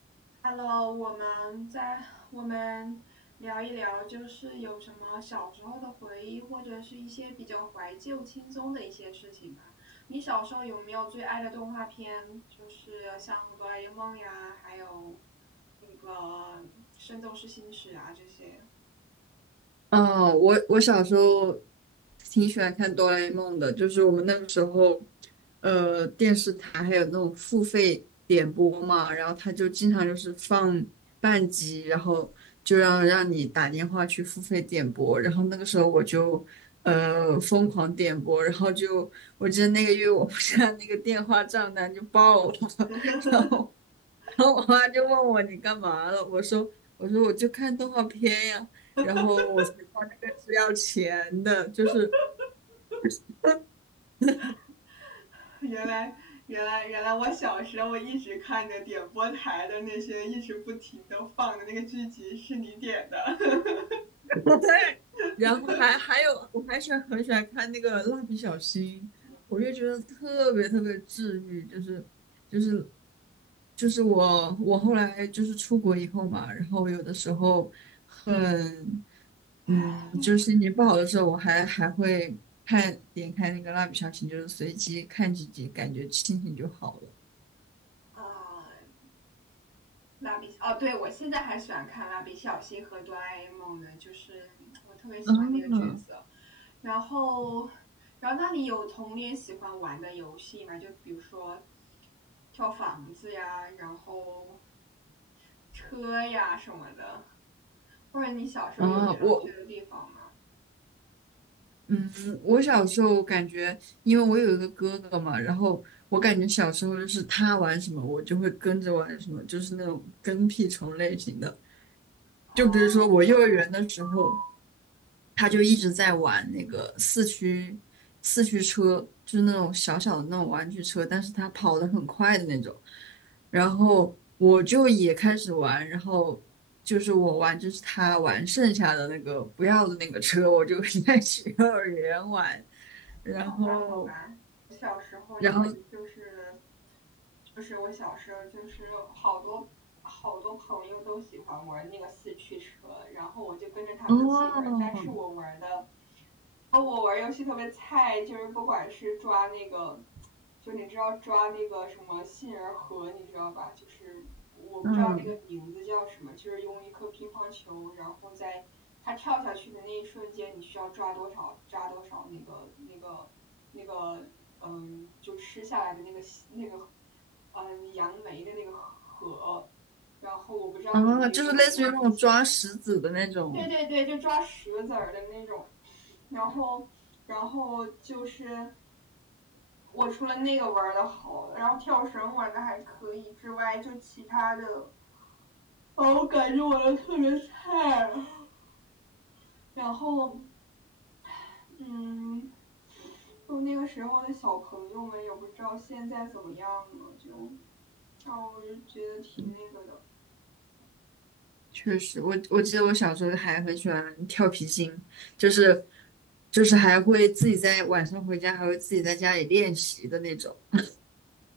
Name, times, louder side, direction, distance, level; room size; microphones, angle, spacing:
voice 1, 0.4-3.0 3.4-15.1 15.9-16.7 17.0-18.6 42.9-43.6 44.2-44.4 49.0-49.7 50.3-50.4 51.8-52.5 52.9-53.0 54.4-54.5 54.9-64.1 64.8-64.9 65.1-65.8 69.2-69.4 79.7-80.3 88.1-88.8 90.2-97.8 98.2-101.6 102.5-104.6 105.7-107.3 108.1-110.3 122.5-123.1 123.5-123.6 124.0-124.5 143.4-144.4 144.7-145.6 145.9-146.6 147.6-149.7 150.0-154.1 154.5-155.8 156.7-160.0 160.7-164.3 164.5-168.6 169.0-173.3 173.7-174.3 174.6-176.9 177.5-179.6 180.2-181.8 183.5-186.9 187.3-188.7 189.9-194.9 195.2-195.3 196.0-198.5 199.8-200.5 201.2-202.5 202.9-207.6 208.2-210.0, right 1 dB, 90° right, 1.0 m, -33 dB
voice 2, 19.9-21.6 22.3-25.0 25.6-28.0 28.3-30.9 31.2-32.3 32.7-36.4 36.8-43.6 44.4-46.7 47.0-48.7 49.0-49.7 50.0-52.1 53.0-53.1 53.4-53.6 54.2-54.5 64.3-64.9 65.4-69.1 69.5-72.0 72.5-72.8 73.8-77.7 78.3-79.0 79.7-82.4 82.7-86.9 95.3-96.0 108.8-109.5 111.9-113.8 114.1-115.8 116.1-121.5 122.6-124.3 125.4-127.8 128.2-133.1 133.5-134.1 134.4-136.4 136.9-144.1 145.4-145.8 154.1-155.2 164.8-165.2 180.9-183.6 209.4-209.5 211.7-215.8 216.5-221.0, right 6 dB, 60° right, 0.3 m, -24 dB
2.2 x 2.0 x 3.4 m
head